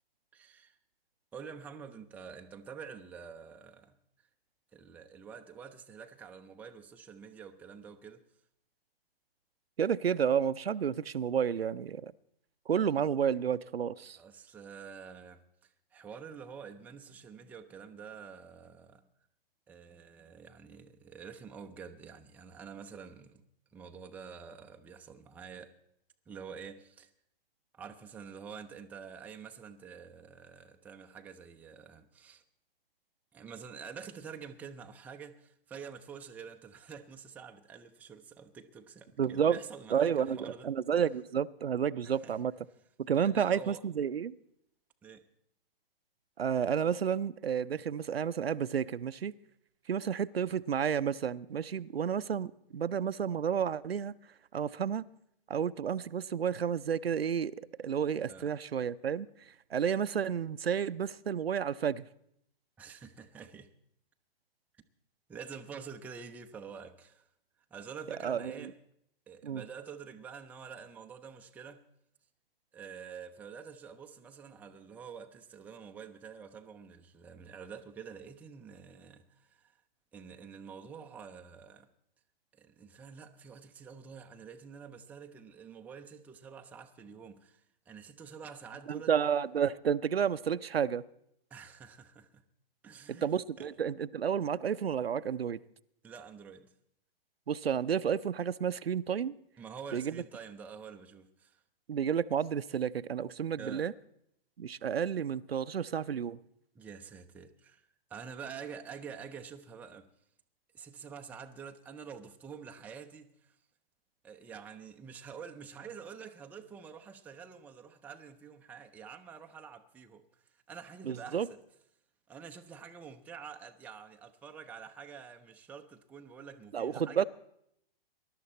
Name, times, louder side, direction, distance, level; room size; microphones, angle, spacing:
voice 1, 0.3-0.8 1.3-4.3 4.7-8.2 14.2-19.1 19.7-23.4 23.7-25.7 26.3-27.1 27.7-32.4 33.3-40.7 42.0-42.4 43.1-43.9 45.0-45.3 50.5-50.6 58.3-58.5 62.8-63.7 65.3-67.3 67.7-68.8 69.3-71.8 72.7-79.8 80.1-81.9 82.5-89.1 91.5-92.4 92.8-93.3 93.6-93.7 96.0-96.7 99.6-101.6 103.6-103.9 106.8-110.1 110.7-113.6 114.2-121.6 122.3-127.2, right 6 dB, 5° right, 0.4 m, -48 dB
voice 2, 9.8-12.1 12.7-14.2 39.2-39.6 39.9-42.5 43.1-44.3 46.4-49.3 49.9-54.1 54.5-55.0 55.5-59.3 59.7-62.0 68.2-68.5 69.4-69.6 88.9-91.0 93.2-95.6 97.5-99.3 99.9-100.2 101.9-103.9 104.6-106.4 121.0-121.5 126.7-127.2, right 8 dB, 85° right, 0.6 m, -31 dB
19.5 x 11.5 x 4.2 m
figure-of-eight pair, 125°, 29 cm